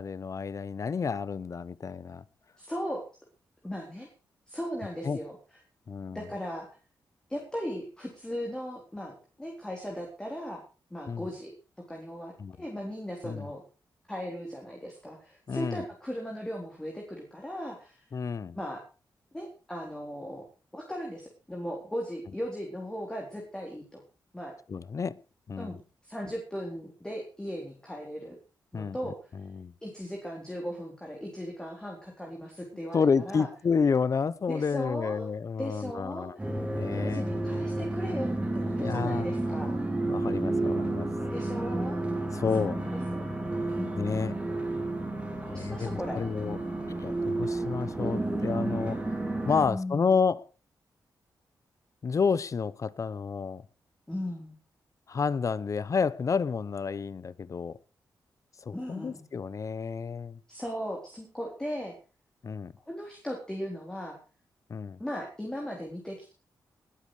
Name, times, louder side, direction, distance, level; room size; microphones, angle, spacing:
voice 1, 0.0-2.2 5.0-5.2 5.9-6.3 11.1-11.3 12.4-12.6 13.2-13.5 15.5-15.8 18.1-18.6 24.7-25.1 25.5-25.8 28.7-29.1 29.4-29.7 32.9-36.4 36.6-37.3 38.8-39.3 40.1-41.1 42.3-42.8 44.0-44.3 45.5-46.6 47.0-49.0 49.5-50.5 52.0-53.6 55.1-57.8 58.6-60.4 62.4-62.7 64.7-65.0, left 5 dB, 45° left, 0.8 m, -30 dB
voice 2, 2.6-3.0 3.6-4.1 4.5-5.3 6.1-6.7 7.3-10.6 10.9-11.5 11.9-13.6 14.1-18.1 18.5-18.8 19.3-20.4 20.7-24.0 24.3-24.5 25.6-25.8 26.0-28.4 28.7-29.1 29.8-33.5 34.5-35.3 35.6-36.5 36.9-39.8 41.3-42.0 42.5-43.3 43.8-43.9 45.4-46.2 49.6-50.2 54.1-54.6 58.7-59.2 60.5-61.9 62.9-64.2 65.0-66.3, equal, 10° left, 3.9 m, -37 dB
sound 1, 36.4-49.6, right 2 dB, 15° right, 4.3 m, -31 dB
20.0 x 8.6 x 4.9 m
cardioid pair, 95°, 7 cm